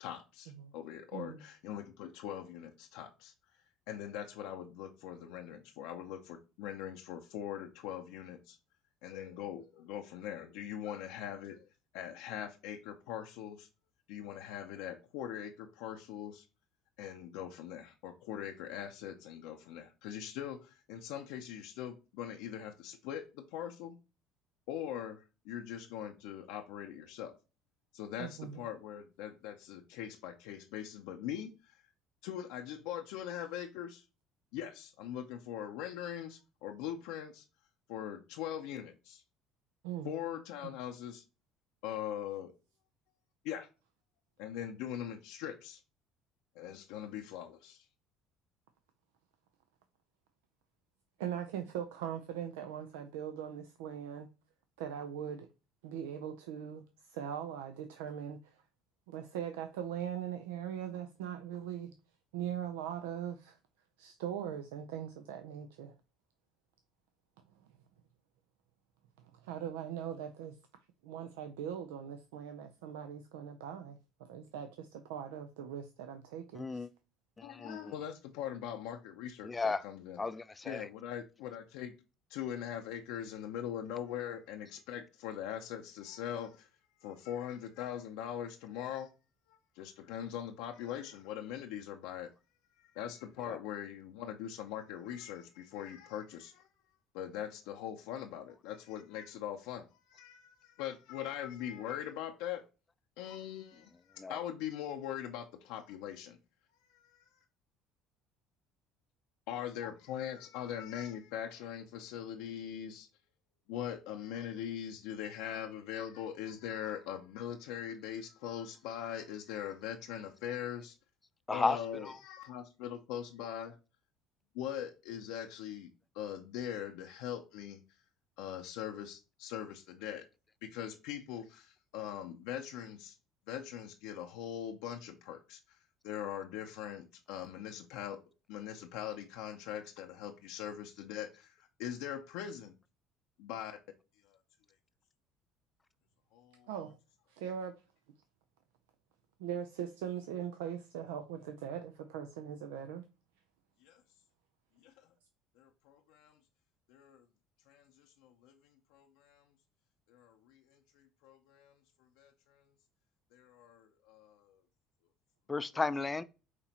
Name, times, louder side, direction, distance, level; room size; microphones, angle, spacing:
voice 1, 0.0-3.3 3.9-8.6 9.0-11.7 11.9-13.7 14.1-16.5 17.0-24.0 24.7-27.3 27.9-31.8 32.2-34.0 34.5-37.4 37.9-39.2 40.0-41.2 41.8-42.5 43.4-43.7 44.4-45.8 46.5-47.9 77.4-80.2 80.6-81.9 82.3-86.7 87.0-89.1 89.5-92.3 92.9-96.7 97.1-102.6 103.2-106.4 106.9-107.3 109.5-113.1 113.7-120.9 121.5-123.8 124.5-125.9 126.1-127.8 128.4-130.2 130.6-133.2 133.5-135.8 136.0-138.2 138.5-142.7 143.4-143.7 144.3-144.4 146.3-146.7 153.8-154.0 154.8-154.9 155.6-156.4 156.9-157.2 157.7-158.6 158.9-159.4 160.1-161.8 162.2-162.6 163.3-164.6, left 10 dB, 80° left, 0.5 m, -42 dB
voice 2, 1.1-1.4 28.2-28.6 39.8-40.1 40.6-40.7 51.2-54.3 54.8-55.5 55.8-58.6 59.1-61.9 62.3-63.6 64.0-65.9 69.3-70.6 71.0-76.9 146.7-147.0 147.3-147.8 149.4-153.1, right 9 dB, 85° right, 0.4 m, -41 dB
voice 3, 76.5-76.9 77.4-77.9 79.4-79.8 80.2-80.9 93.5-93.6 104.2-104.4 121.5-122.2 165.5-166.2, left 3 dB, 25° left, 0.4 m, -34 dB
5.9 x 2.9 x 2.8 m
supercardioid pair, 75°, 0 cm